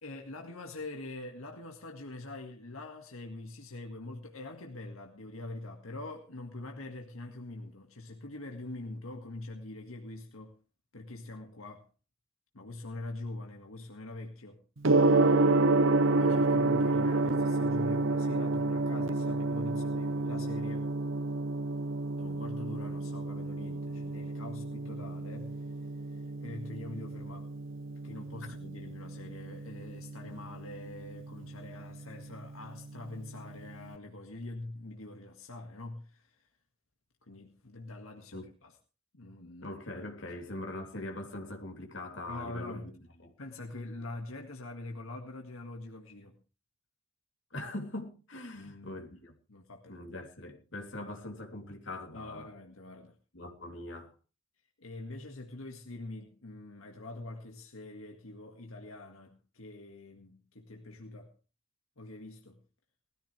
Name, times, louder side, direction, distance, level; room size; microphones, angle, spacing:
voice 1, 0.0-10.6 10.9-11.9 12.5-14.6 16.0-20.9 22.1-27.5 28.0-36.5 37.2-38.8 39.1-39.7 42.3-42.9 43.4-46.4 48.5-49.0 49.5-50.1 52.1-53.2 54.8-61.3 62.0-62.6, left 2 dB, 90° left, 1.9 m, -44 dB
Gong, 14.8-33.9, right 2 dB, 65° right, 0.8 m, -30 dB
voice 2, 39.6-43.3 47.5-49.3 49.9-52.5 53.3-54.1, left 1 dB, 65° left, 3.1 m, -42 dB
20.0 x 14.5 x 3.3 m
head